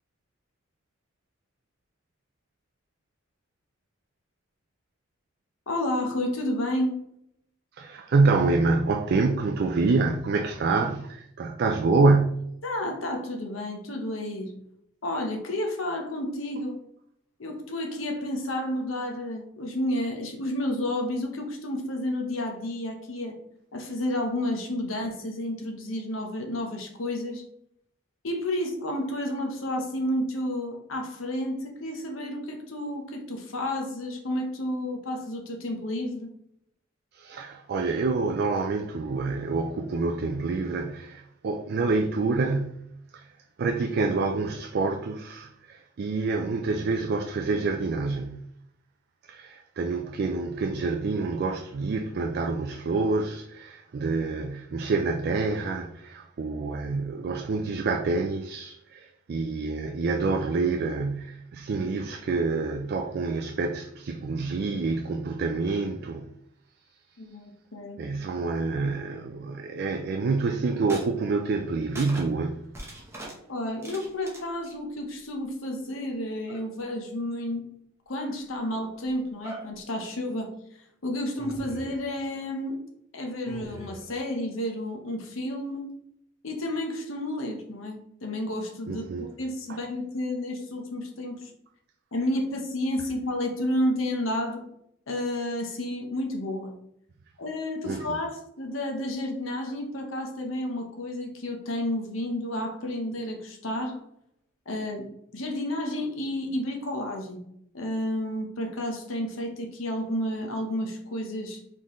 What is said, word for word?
Olá, Rui, tudo bem? Então, Lima, ao tempo que não te ouvia, como é que está? Tá- Estás boa? Tá, tá tudo bem, tudo a ir. Olha, queria falar contigo. Eu que estou aqui a pensar mudar eh, os, minhas, os meus hobbies, o que eu costumo fazer no dia a dia, aqui a, a fazer algumas mudanças, a introduzir nova, novas coisas. E por isso, como tu és uma pessoa assim muito à frente, queria saber o que é que tu, o que é que tu fazes, como é que tu passas o teu tempo livre. Olha, eu normalmente eh, eu ocupo o meu tempo livre ou na leitura, praticando alguns desportos e eh, muitas vezes gosto de fazer jardinagem. Tenho um pequeno, um pequeno jardim onde gosto de ir, de plantar umas flores, de mexer na terra. Ou, eh, gosto muito de jogar ténis e, eh, e adoro ler eh, assim, livros que tocam em aspectos de psicologia e de comportamento. Ok. É, são, eh, é, é muito assim que eu ocupo o meu tempo livre. E tu? eh? Olha, eu por acaso o que eu costumo fazer, é, eu vejo muito quando está mau tempo, não é? Quando está chuva, o que eu costumo fazer é, é ver uma série, ver um, um filme e também costumo ler, não é? Também gosto de de Uhum. ler, se bem que nestes últimos tempos a minha paciência para a leitura não tem andado ah, assim muito boa. Eh, tu falaste da, da jardinagem e por acaso também é uma coisa que eu tenho vindo a aprender a gostar. eh, Jardinagem e, e bricolagem. Ahm, por acaso tenho feito aqui alguma, algumas coisas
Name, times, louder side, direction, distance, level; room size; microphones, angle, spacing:
voice 1, 5.7-6.9 12.6-14.5 15.0-16.8 17.4-23.4 23.7-27.4 28.2-36.3 67.2-68.0 73.5-77.6 78.1-80.5 81.0-82.8 83.1-85.9 86.4-91.5 92.1-94.7 95.1-96.7 97.4-104.0 104.7-105.1 105.3-107.4 107.7-111.6, left 1 dB, 85° left, 0.9 m, -31 dB
voice 2, 7.8-12.5 37.1-43.3 43.6-48.5 49.3-66.3 68.0-72.6 88.9-89.3 89.7-89.8 97.8-98.2, right 3 dB, 55° right, 0.4 m, -27 dB
sound 1, 70.7-71.0 71.9-72.3 72.7-73.3 73.8-74.7 76.5-76.7 79.4-79.7 81.4-82.2 83.5-84.2, right 1 dB, 15° right, 1.1 m, -41 dB
4.3 x 3.6 x 3.1 m
head